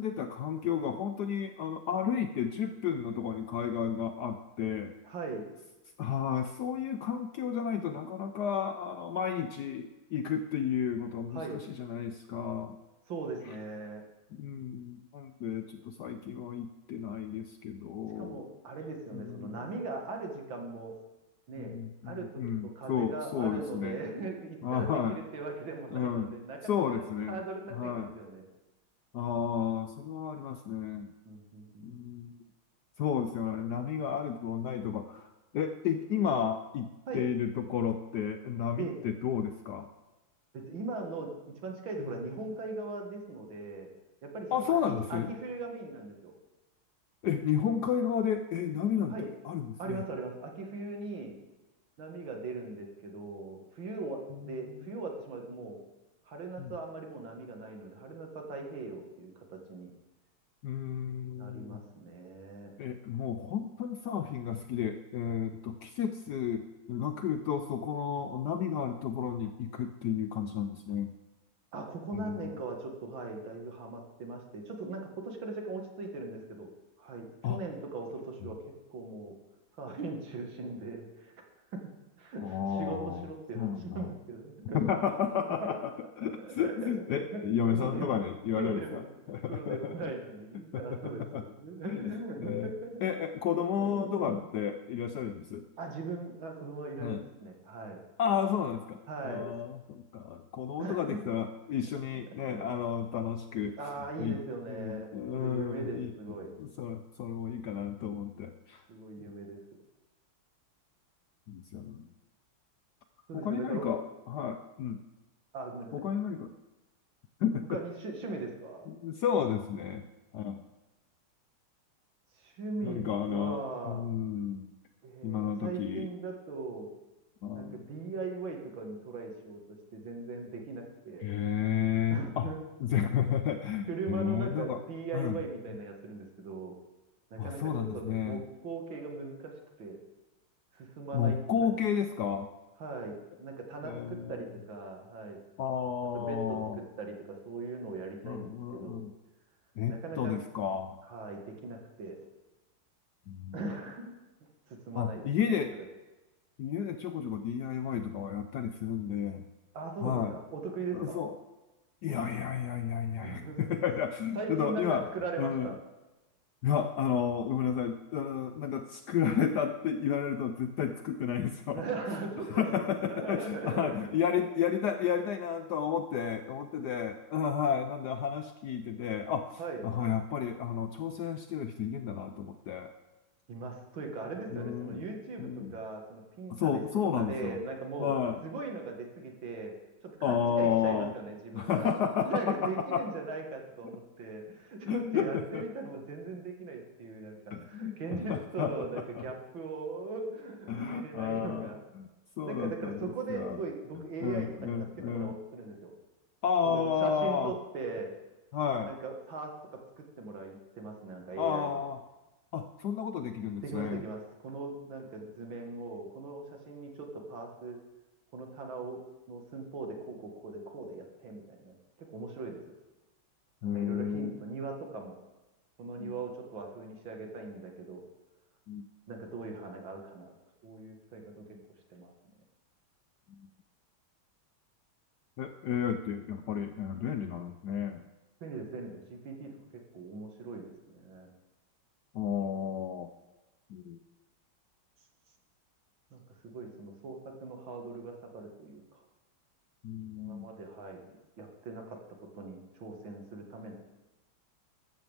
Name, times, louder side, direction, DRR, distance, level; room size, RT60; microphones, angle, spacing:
voice 1, 0.0-4.9 6.0-12.8 14.3-18.5 19.1-19.7 21.6-24.0 24.6-25.2 25.9-26.3 26.6-27.4 27.7-28.1 29.1-31.1 31.8-32.4 33.0-39.9 44.5-45.3 47.2-50.0 54.4-54.5 56.6-56.8 60.6-61.8 62.8-71.1 72.1-72.5 77.4-77.6 82.4-83.3 83.6-84.1 84.7-85.9 86.2-89.0 89.3-90.1 90.7-90.8 91.3-91.4 91.8-92.7 93.0-95.6 97.0-97.2 98.2-99.0 99.2-103.8 104.2-104.4 104.7-106.1 106.6-108.8 109.2-109.3 111.5-112.1 113.3-115.0 115.9-116.5 117.4-117.8 118.9-120.0 120.3-120.6 122.8-124.7 125.2-126.1 127.4-127.8 131.2-132.5 132.8-134.8 135.1-135.4 137.4-138.4 141.1-142.5 143.8-144.5 145.6-146.8 148.2-149.1 149.8-151.0 153.3-153.7 155.0-155.7 156.6-159.5 160.0-160.3 160.9-161.3 162.0-165.1 165.4-165.7 166.6-171.8 172.5-182.9 184.5-185.0 185.4-185.8 186.5-187.6 188.0-188.4 190.2-191.1 191.5-193.0 194.9-195.6 197.5-199.2 200.7-202.1 202.4-203.6 204.2-205.3 206.4-207.5 208.5-208.9 211.4-212.0 212.5-214.0 223.6-224.4 226.0-226.1 228.7-228.9 233.4-233.5 235.4-238.0 242.1-243.1 243.7-244.0 249.8-250.5, left 8 dB, 70° left, 8 dB, 1.0 m, -32 dB
voice 2, 5.0-5.5 11.3-11.6 13.1-14.0 18.2-20.9 21.5-21.7 22.0-28.5 31.3-31.9 37.1-37.3 38.8-39.0 40.5-43.9 44.2-46.3 49.1-49.3 49.8-51.4 52.0-55.8 56.3-59.9 61.4-62.7 71.7-76.7 77.0-78.6 78.9-79.4 79.8-81.3 81.7-81.9 82.2-85.0 85.6-85.7 86.2-86.9 87.2-87.4 87.7-88.2 88.6-89.1 89.5-93.0 93.8-94.5 95.8-98.0 99.1-99.5 100.8-101.3 102.5-102.6 103.8-106.5 108.9-109.6 113.3-113.9 115.5-116.1 117.7-118.9 122.4-124.0 125.0-126.9 127.5-131.3 132.1-132.6 133.9-136.7 137.3-139.5 139.8-140.0 140.7-141.8 142.8-145.4 146.1-149.0 149.9-150.4 151.1-152.2 153.5-154.1 154.7-155.9 159.7-161.2 163.2-163.7 164.4-165.8 171.7-174.4 179.6-179.8 183.5-186.8 187.2-188.1 188.4-189.7 190.0-191.9 192.3-201.8 202.4-204.7 205.1-205.9 206.6-208.1 208.8-211.8 213.6-217.8 218.3-219.0 219.3-222.6 223.7-225.2 225.8-228.0 229.1-230.3 230.6-231.4 231.9-232.1 238.4-239.6 239.9-241.3 246.1-249.0 250.2-252.0 252.3-253.7, right 3 dB, 70° right, 2 dB, 2.4 m, -40 dB
14.0 x 13.5 x 3.4 m, 1.0 s
omnidirectional pair, 2.3 m